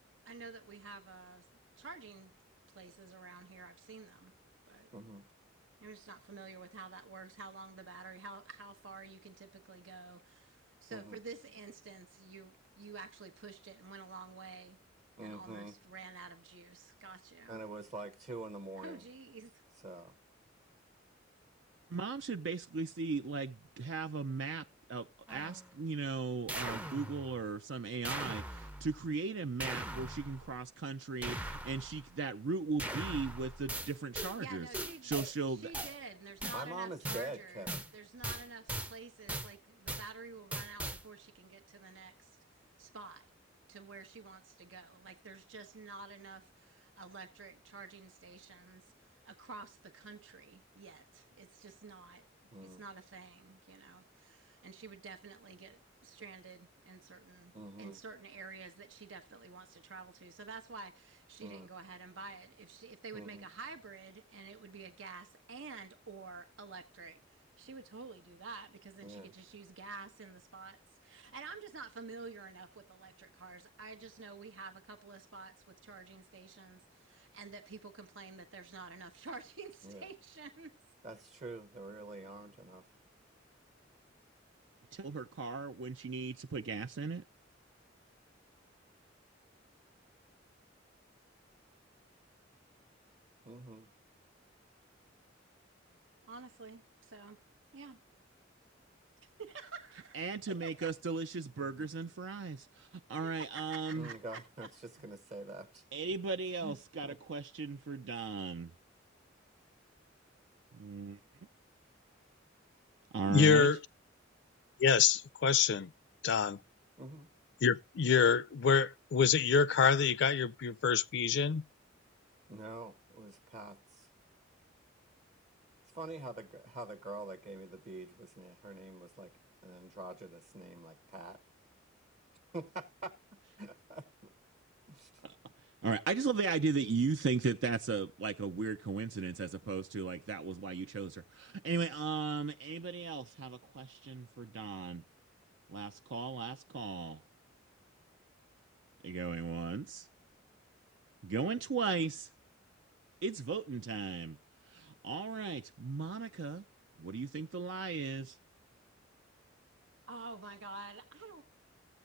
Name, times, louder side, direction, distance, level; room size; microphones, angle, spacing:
voice 1, 0.2-1.5 1.8-2.3 2.7-4.3 4.7-4.9 5.8-14.8 15.2-17.7 18.8-19.5 34.4-35.1 35.5-42.4 42.8-43.2 43.7-52.3 52.6-80.7 96.2-97.4 97.7-98.0 99.4-100.2 100.5-100.9 103.2-104.4 105.0-105.1 160.1-161.4, right 4 dB, 90° right, 1.2 m, -50 dB
voice 2, 4.9-5.2 10.9-11.2 15.2-15.7 17.5-19.0 19.8-20.2 36.5-37.8 52.5-52.8 57.5-58.0 61.4-61.7 63.1-63.4 69.0-69.3 79.8-80.1 81.0-82.8 93.4-93.9 101.6-101.9 103.9-105.8 106.6-106.8 107.0-107.2 117.0-117.3 122.5-124.1 125.9-129.3 129.6-131.4 132.5-133.1 133.6-134.3 134.9-135.1, right 2 dB, 40° right, 0.9 m, -46 dB
voice 3, 21.9-24.6 24.9-34.7 35.0-35.7 84.9-87.2 100.1-104.1 105.9-108.7 110.7-111.2 113.1-113.7 135.2-135.3 135.8-145.0 145.7-147.2 149.0-150.1 151.2-152.3 153.2-154.4 154.7-156.6 157.0-158.4, right 4 dB, 70° right, 0.5 m, -37 dB
sound 1, 25.3-25.7 26.5-27.5 28.0-29.0 29.6-30.5 31.2-32.1 32.8-34.4 34.7-35.3 35.7-36.0 36.4-36.6 37.0-37.3 37.7-37.9 38.2-39.0 39.3-39.5 39.9-40.1 40.5-41.0, right 1 dB, 10° right, 0.5 m, -40 dB
voice 4, 113.3-113.8 114.8-115.9 116.2-116.6 117.6-121.6, left 6 dB, 65° left, 0.5 m, -27 dB
15.5 x 8.0 x 2.5 m
head